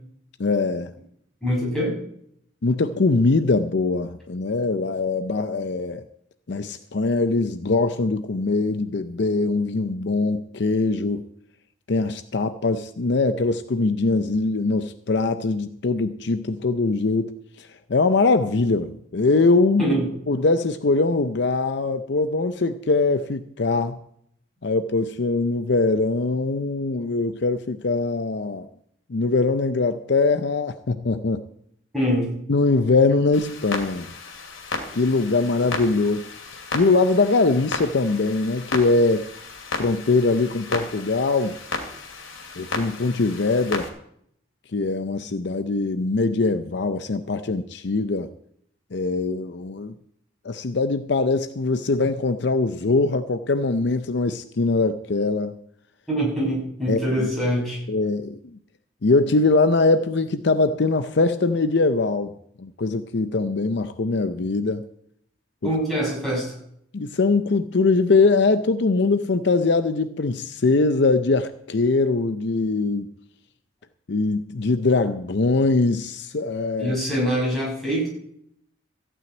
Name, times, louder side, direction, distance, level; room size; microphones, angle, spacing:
voice 1, 0.4-0.9 2.6-6.1 6.5-11.2 11.9-19.9 20.3-24.0 24.6-28.7 29.1-31.4 32.5-34.1 34.9-36.3 36.7-39.3 39.8-41.6 42.6-43.9 44.7-48.3 48.9-49.9 50.4-55.6 56.9-57.3 57.9-58.6 59.0-62.3 62.6-64.9 65.6-65.7 66.9-73.1 74.1-77.0, left 3 dB, 60° left, 0.6 m, -22 dB
voice 2, 1.4-2.0 19.8-20.0 31.9-32.3 56.1-57.8 65.6-66.6 76.8-78.1, equal, ahead, 6.3 m, -24 dB
Clock, 33.3-43.9, left 3 dB, 80° left, 2.7 m, -34 dB
14.5 x 6.3 x 9.0 m
head